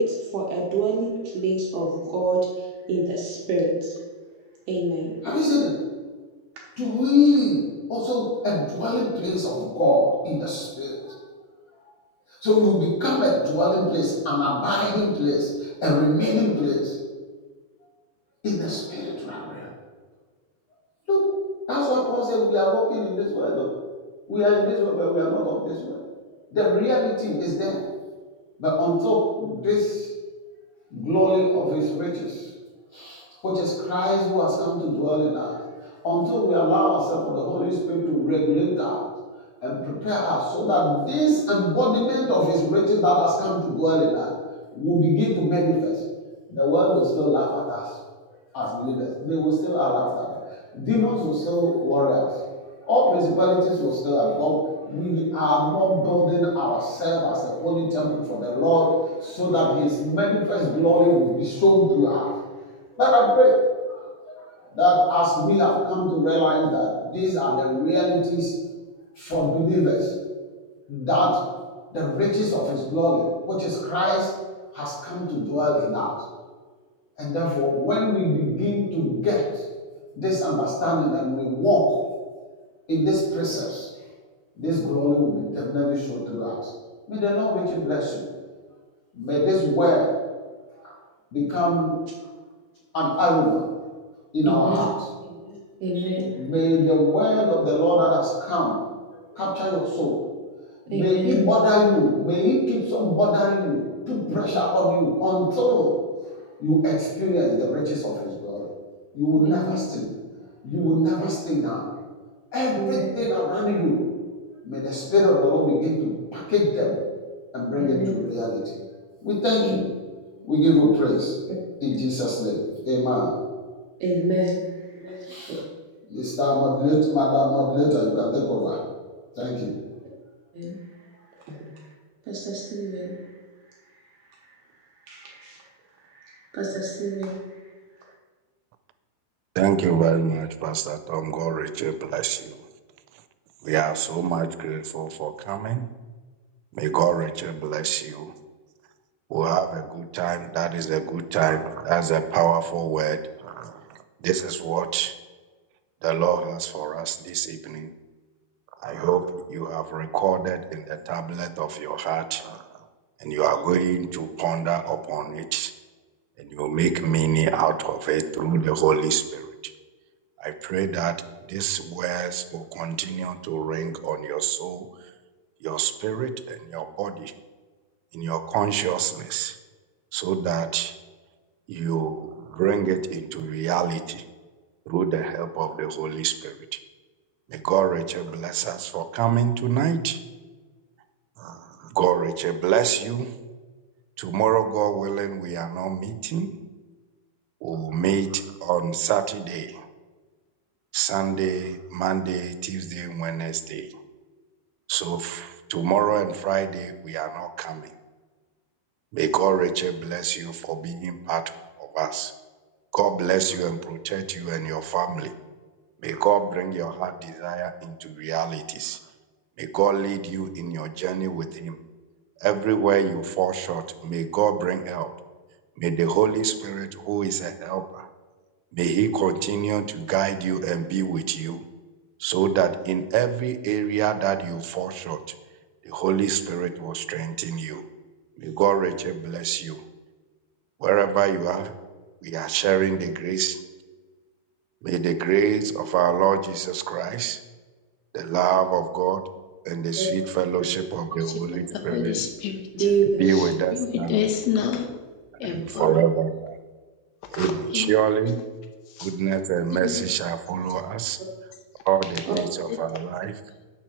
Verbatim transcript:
for a dwelling place of God in the Spirit. Amen. Have you said it? Dwelling, also a dwelling place of God in the Spirit. So you will become a dwelling place, an abiding place, a remaining place in the spiritual realm. Look, that's why Paul said we are walking in this world. We are in this world, but we are not of this world. The reality is there. But on top, this glory of his riches, which is Christ who has come to dwell in us, until we allow ourselves for the Holy Spirit to regulate us and prepare us so that this embodiment of his riches that has come to dwell in us will begin to manifest. The world will still laugh at us as believers. They will still laugh at us. Demons will still worry us. All principalities will still have. We are not building ourselves as a holy temple for the Lord so that his manifest glory will be shown through us. But I pray that as we have come to realize that these are the realities for believers, that the riches of his glory, which is Christ, has come to dwell in us. And therefore, when we begin to get this understanding and we walk in this process, this glory will be definitely shown to us. May the Lord richly bless you. May this word become an aroma in our hearts. Amen. May the word of the Lord that has come capture your soul. Amen. May it bother you. May it keep on bothering you, put pressure on you until you experience the riches of his glory. You will never stay. You will never stay down. Everything around you, may the Spirit of the Lord begin to package them and bring it to reality. We thank you. We give you praise. In Jesus' name. Amen. Amen. Mister Moderator, Madam Moderator, you can take over. Thank you. Amen. Pastor Stephen. Pastor Stephen. Thank you very much, Pastor Tom. God richly bless you. We are so much grateful for coming. May God richly bless you. We'll have a good time. That is a good time. That's a powerful word. This is what the Lord has for us this evening. I hope you have recorded in the tablet of your heart and you are going to ponder upon it and you'll make meaning out of it through the Holy Spirit. I pray that these words will continue to ring on your soul, your spirit, and your body, in your consciousness, so that you bring it into reality through the help of the Holy Spirit. May God richly bless us for coming tonight. God richly bless you. Tomorrow, God willing, we are not meeting. We'll meet on Saturday, Sunday, Monday, Tuesday, Wednesday. So f- tomorrow and Friday, we are not coming. May God richly bless you for being part of us. God bless you and protect you and your family. May God bring your heart desire into realities. May God lead you in your journey with him. Everywhere you fall short, may God bring help. May the Holy Spirit, who is a helper, may he continue to guide you and be with you, so that in every area that you fall short, the Holy Spirit will strengthen you. May God richly bless you. Wherever you are, we are sharing the grace. May the grace of our Lord Jesus Christ, the love of God, and the sweet fellowship of the Holy Spirit be with us now and forever. Surely, goodness and mercy shall follow us all the days of our life,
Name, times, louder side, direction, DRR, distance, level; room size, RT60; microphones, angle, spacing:
voice 1, 0.0-3.9 4.7-5.1 94.4-94.9 95.8-96.3 100.9-101.4 104.5-104.6 109.4-109.8 112.7-113.1 117.8-118.3 119.6-119.8 121.5-121.6 121.9-122.0 124.0-124.6 125.5-125.6 130.5-130.8 131.5-131.6 132.3-133.1 135.1-135.6 136.3-137.4 250.0-250.1 250.5-250.6 252.7-253.2 262.3-262.4, right 2 dB, 75° right, -2 dB, 2.5 m, -26 dB
voice 2, 5.2-5.7 6.8-11.0 12.4-16.9 18.4-19.7 21.1-21.3 21.7-23.7 24.3-25.9 26.5-27.8 28.6-30.1 30.9-32.5 32.9-35.6 36.0-39.0 39.6-44.3 44.7-46.0 46.5-47.9 48.5-50.4 50.7-52.3 52.9-54.6 54.9-58.9 59.2-62.3 62.9-64.0 64.7-68.5 69.2-70.1 70.9-71.4 71.9-74.3 74.7-76.1 77.2-79.6 80.2-82.0 82.9-83.9 84.6-86.7 87.1-88.2 89.1-90.2 91.3-91.9 92.9-93.6 94.3-94.9 95.2-95.6 95.9-96.1 96.3-98.8 99.3-100.2 100.9-105.9 106.6-108.7 109.1-110.1 110.6-111.8 112.5-114.0 114.6-116.9 117.5-118.8 119.2-119.8 120.4-121.3 121.8-123.3 125.0-125.6 126.1-128.8 129.4-129.7, left 1 dB, 55° left, -7 dB, 1.7 m, -22 dB
voice 3, 139.6-142.7 143.6-145.9 146.7-148.3 149.3-155.1 156.0-157.9 158.8-162.7 163.2-165.7 166.4-169.7 170.4-171.2 171.5-174.9 175.6-177.3 178.1-179.6 180.1-180.9 181.7-184.2 184.9-186.6 187.5-190.2 191.4-193.3 194.2-196.5 197.6-199.9 200.9-203.9 204.9-207.9 209.1-212.3 212.9-215.3 216.0-219.0 219.6-221.8 222.4-225.1 225.8-228.1 228.7-231.6 232.2-235.2 235.8-237.8 238.4-239.8 240.8-241.7 242.2-243.6 244.8-247.4 248.1-249.2 249.7-252.2 253.2-254.2 255.4-256.6 257.3-258.4 259.0-261.2 261.9-263.4, right 9 dB, 90° right, 11 dB, 3.0 m, -25 dB
voice 4, 251.7-252.9 253.3-254.9 255.4-256.0 257.3-257.9 258.3-258.4 258.9-259.1 259.8-260.0 262.7-262.8, left 9 dB, 85° left, 5 dB, 3.1 m, -29 dB
7.3 x 5.9 x 4.4 m, 1.4 s
omnidirectional pair, 5.4 m